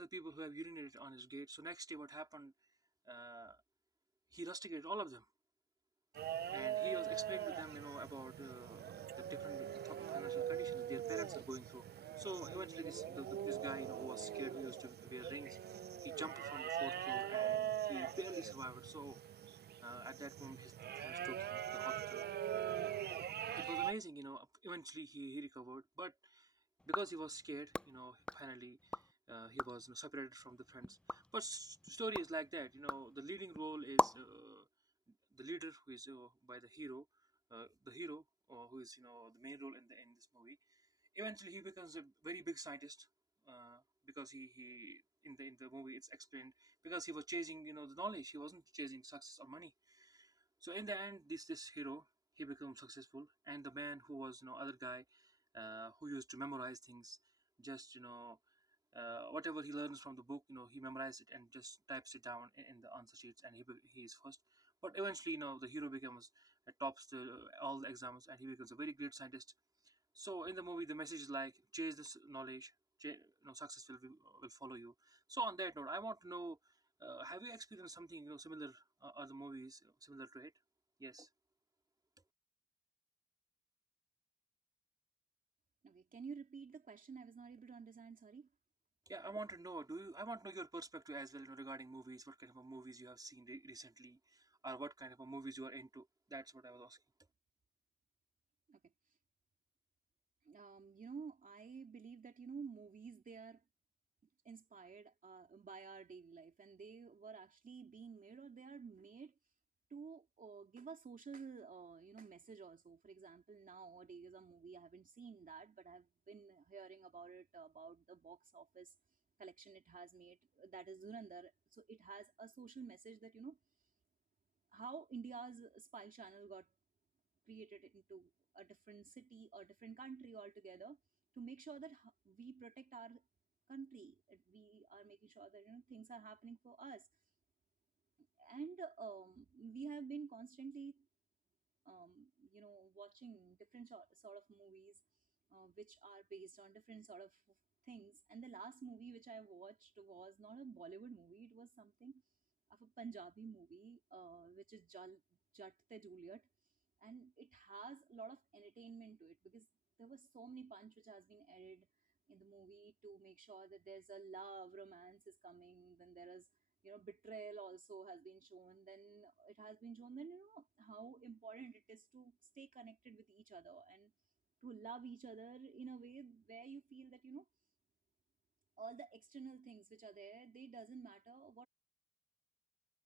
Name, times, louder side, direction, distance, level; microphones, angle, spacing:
voice 1, 0.0-2.5 3.1-3.6 4.3-5.3 6.5-19.2 19.8-22.2 23.5-26.5 26.9-34.7 35.1-37.1 37.5-40.8 41.1-43.1 43.5-50.3 50.6-52.1 52.4-57.2 57.6-58.4 58.9-66.5 66.8-69.5 69.8-72.7 73.0-76.6 77.0-80.5 81.0-81.3 89.1-97.0, right 2 dB, 25° right, 3.6 m, -48 dB
sound 1, 6.2-23.9, right 11 dB, 85° right, 0.6 m, -42 dB
sound 2, 26.8-29.1 29.4-29.9 30.4-34.4, left 1 dB, 5° left, 0.4 m, -43 dB
voice 2, 85.8-88.5 98.7-98.8 100.4-103.6 104.4-109.4 109.9-118.9 119.4-123.6 124.7-126.7 127.5-131.0 131.3-133.2 133.7-137.1 138.4-141.1 141.8-145.0 145.5-147.4 147.8-152.2 152.7-155.2 155.5-156.5 157.0-159.7 160.0-161.9 162.3-166.4 166.8-174.1 174.6-177.4 178.8-181.7, right 5 dB, 55° right, 2.7 m, -52 dB
cardioid pair, 65°, 16 cm